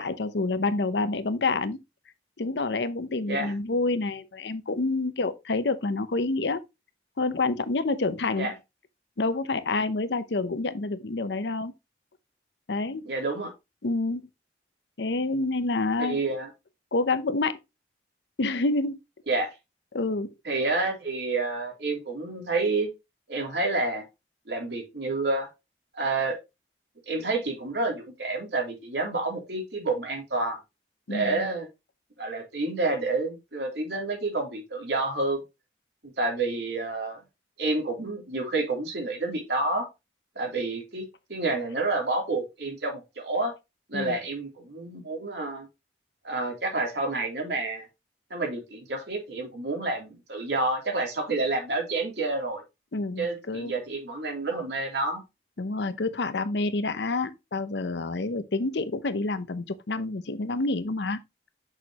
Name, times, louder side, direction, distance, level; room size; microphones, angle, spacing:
voice 1, 0.0-1.8 2.4-6.6 7.2-8.5 9.2-11.7 12.7-13.0 13.8-14.2 15.0-16.2 16.9-17.6 18.4-19.0 19.9-20.3 31.1-31.5 43.9-44.2 52.9-53.7 55.6-61.2, left 3 dB, 75° left, 0.7 m, -28 dB
voice 2, 13.0-13.5 16.0-16.5 19.3-19.5 20.4-22.9 23.3-24.0 24.5-25.5 25.9-26.4 27.1-30.6 31.1-31.7 32.2-35.4 36.0-37.2 37.6-39.9 40.3-43.5 43.9-45.7 46.2-47.9 48.3-52.6 53.2-55.2, right 2 dB, 70° right, 3.2 m, -29 dB
6.5 x 6.3 x 2.9 m
head